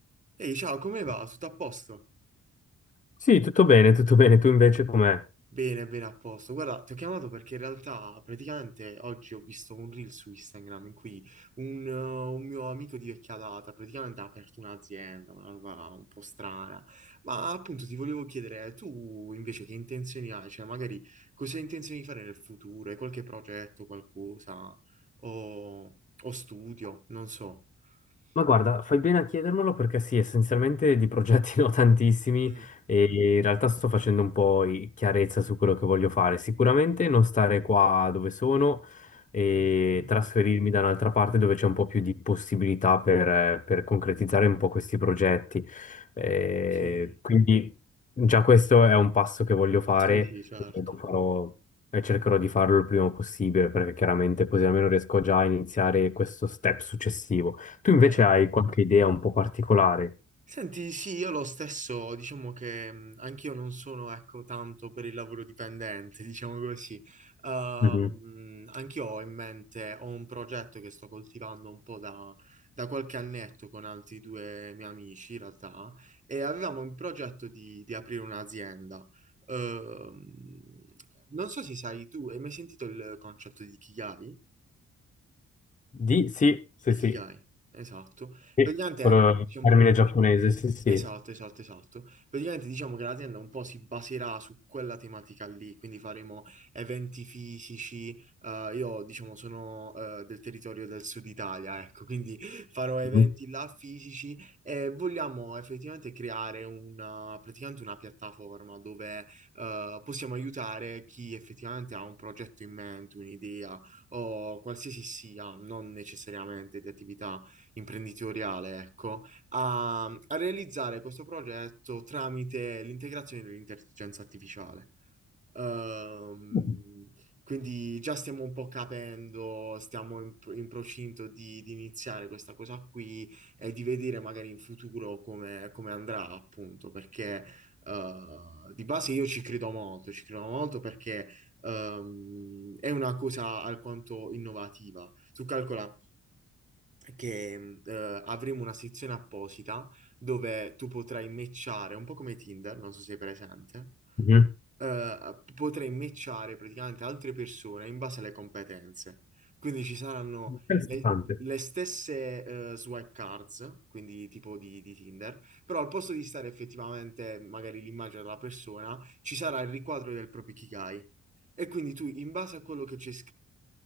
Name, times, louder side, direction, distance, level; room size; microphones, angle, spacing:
voice 1, 0.4-2.0 5.5-24.8 25.2-27.6 32.5-32.7 39.5-40.2 46.7-47.2 50.0-51.0 58.1-58.2 60.5-81.0 81.3-84.4 86.9-87.4 87.7-89.2 89.5-89.9 90.9-124.9 125.5-127.1 127.5-146.0 147.0-153.9 154.8-160.6 160.9-171.1 171.6-173.3, right 4 dB, 25° right, 1.2 m, -38 dB
voice 2, 3.2-5.2 28.4-32.5 32.9-47.7 48.2-50.3 50.7-51.5 51.9-60.1 67.8-68.1 85.9-86.6 86.9-87.2 88.6-88.7 89.0-89.4 89.6-91.0 103.1-103.3 126.5-126.8 154.2-154.5 160.5-161.2, left 5 dB, 25° left, 0.7 m, -23 dB
17.5 x 12.0 x 2.3 m
supercardioid pair, 60°, 30 cm